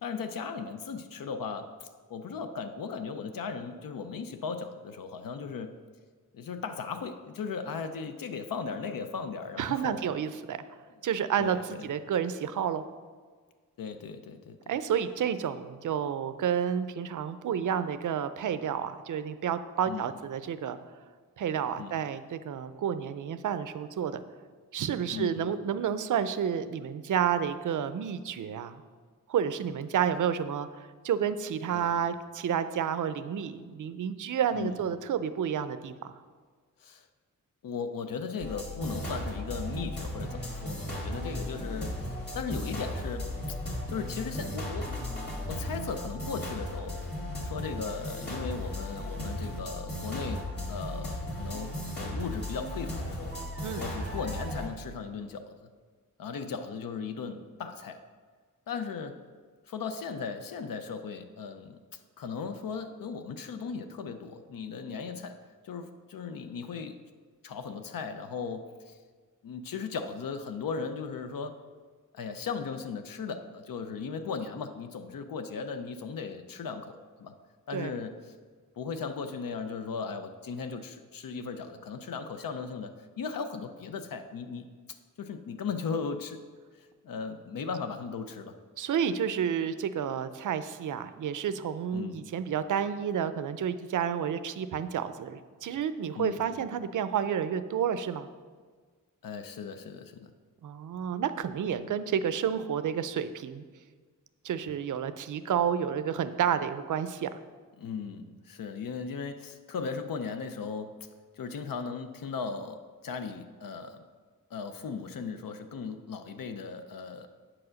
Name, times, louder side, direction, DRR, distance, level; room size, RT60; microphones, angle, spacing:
voice 1, 0.0-5.7 6.3-10.0 11.4-11.9 13.8-14.6 19.9-20.1 21.8-22.0 25.1-25.4 31.7-32.0 34.6-34.8 36.8-37.1 37.6-43.6 43.9-45.0 45.5-47.1 47.4-51.7 52.0-53.4 53.7-55.7 56.2-58.0 58.7-59.2 59.7-61.8 62.2-65.4 65.6-67.0 67.4-69.0 69.4-71.6 72.1-77.0 77.2-77.3 77.7-78.2 78.8-84.7 85.2-86.4 86.8-88.5 91.9-92.2 96.2-96.6 99.2-100.3 101.7-101.9 107.8-110.9 111.4-114.0 114.5-117.3, left 5 dB, 80° left, 8 dB, 0.6 m, -37 dB
voice 2, 9.6-10.6 11.0-12.8 14.7-20.8 21.4-24.2 24.7-28.8 29.3-36.1 53.6-53.8 77.7-78.0 88.8-98.3 100.6-103.6 104.4-107.3, right 8 dB, 65° right, 11 dB, 0.5 m, -30 dB
sound 1, 38.4-54.7, left 1 dB, 30° left, 1.6 m, -36 dB
8.7 x 4.8 x 6.3 m, 1.5 s
wide cardioid pair, 170°, 33 cm